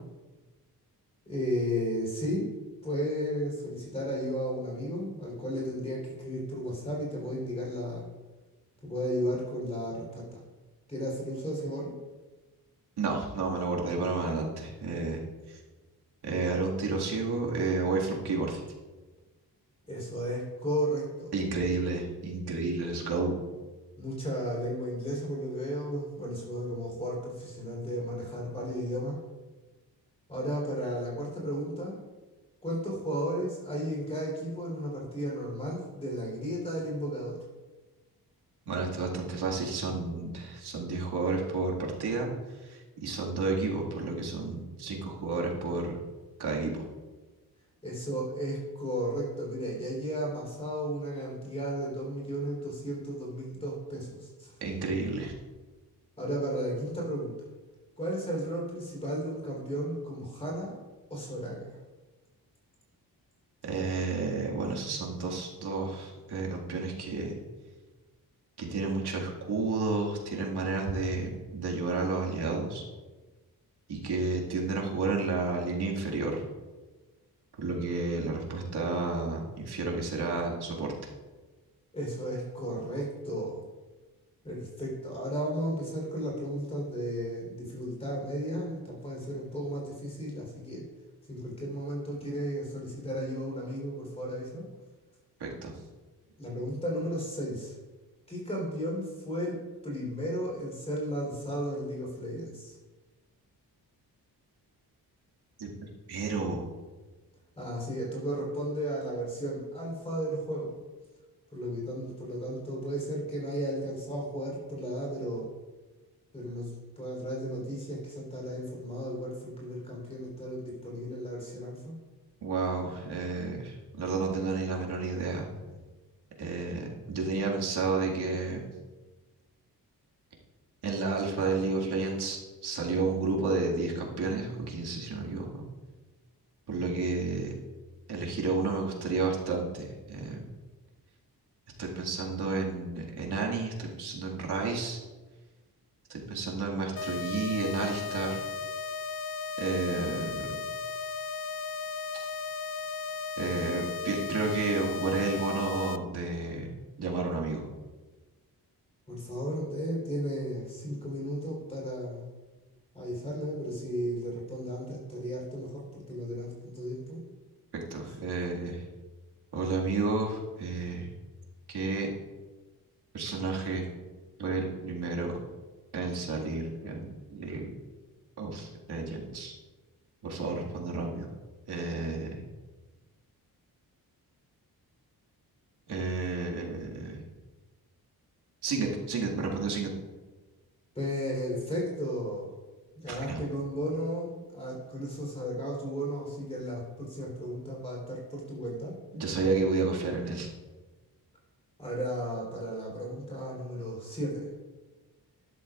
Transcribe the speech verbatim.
Eh, sí, puedes solicitar ayuda a un amigo al cual le tendrías que escribir por WhatsApp y te puede indicar la, te puede ayudar con la respuesta. ¿Quieres hacer uso de ese bono? No, no me lo guardé para más adelante. Eh, eh, haré un tiro ciego, eh, away from keyboard. Eso es correcto. Increíble, increíble, let's go. Mucha lengua inglesa por lo que veo. Bueno, supongo que como jugador profesional de manejar varios idiomas. Ahora para la cuarta pregunta. ¿Cuántos jugadores hay en cada equipo en una partida normal de la grieta del invocador? Bueno, esto es bastante fácil, son, son diez jugadores por partida y son dos equipos, por lo que son cinco jugadores por cada equipo. Eso es correcto. Mira, ya lleva pasado una cantidad de dos millones doscientos dos mil dos pesos. Increíble. Ahora para la quinta pregunta. ¿Cuál es el rol principal de un campeón como Hana o Soraka? Eh, bueno, esos son dos, dos eh, campeones que, que tienen muchos escudos, tienen maneras de, de ayudar a los aliados y que tienden a jugar en la línea inferior, por lo que la respuesta infiero que será soporte. Eso es correcto. Perfecto. Ahora vamos a empezar con las preguntas de dificultad media. Estas pueden ser un poco más difíciles, así que si en cualquier momento quieres solicitar ayuda a un amigo, por favor avisa. Perfecto. La pregunta número seis. ¿Qué campeón fue el primero en ser lanzado en League of Legends? El primero. Ah, sí, esto corresponde a la versión alfa del juego. Por lo, que, por lo tanto, puede ser que no haya alcanzado a jugar por la edad, pero, pero nos, pues, a través de noticias quizás te habrá informado de cuál fue el primer campeón en estar disponible en la versión alfa. Wow, eh, la verdad no tengo ni la menor idea. Eh, yo tenía pensado de que en la alfa de League of Legends salió un grupo de diez campeones, o quince si no me equivoco. Por lo que elegir a uno me gustaría bastante. Eh, estoy pensando en, en Annie, estoy pensando en Ryze, estoy pensando en Maestro Yi, en Alistar. Eh, eh, creo que ocuparé el bono de llamar a un amigo. Por favor, eh, tiene cinco minutos para avisarle, pero si le responde antes estaría harto mejor porque no tenemos tanto tiempo. Perfecto. Eh, hola amigo, eh, ¿qué personaje fue el primero en salir en League of Legends? Por favor, responde rápido. Eh, eh, Sigue, sigue, me respondió sigue. Perfecto. Ganaste con bono, con eso se ha sacado tu bono, así que las próximas preguntas van a estar por tu cuenta. Yo sabía que podía confiar en él. Ahora para la pregunta número siete.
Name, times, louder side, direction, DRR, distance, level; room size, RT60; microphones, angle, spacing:
voice 1, 1.3-2.5 2.8-8.1 8.8-10.4 10.9-11.9 19.9-21.3 24.0-29.2 30.3-31.9 32.6-37.4 47.8-54.5 56.2-57.3 58.0-60.7 61.1-61.8 81.9-83.6 84.4-90.8 91.3-94.6 96.4-97.7 98.3-99.6 99.8-102.8 107.6-110.8 111.5-115.5 116.3-121.9 159.1-162.3 162.9-167.2 191.0-192.5 193.0-198.9 201.8-204.5, equal, 15° left, -3 dB, 3.9 m, -34 dB
voice 2, 13.0-15.2 15.5-15.6 16.2-18.6 21.3-23.4 38.7-46.0 46.4-46.9 54.6-55.3 63.6-67.3 68.6-72.8 73.9-76.4 77.6-80.9 95.4-95.7 105.6-105.7 106.1-106.6 122.4-125.5 126.4-128.7 130.8-135.6 136.7-137.5 138.1-140.4 141.8-145.0 146.1-148.4 149.6-150.5 153.4-156.7 157.0-157.6 167.9-168.8 169.5-171.1 171.7-172.1 173.1-173.9 174.4-175.4 175.9-177.7 178.4-179.5 180.2-181.3 181.7-182.4 185.9-187.2 188.6-189.9 193.1-193.4 199.1-200.5, right 3 dB, 85° right, -2 dB, 2.2 m, -31 dB
sound 1, 147.0-156.0, left 4 dB, 65° left, 0.5 m, -35 dB
13.0 x 11.0 x 2.5 m, 1.2 s
wide cardioid pair, 175°, 39 cm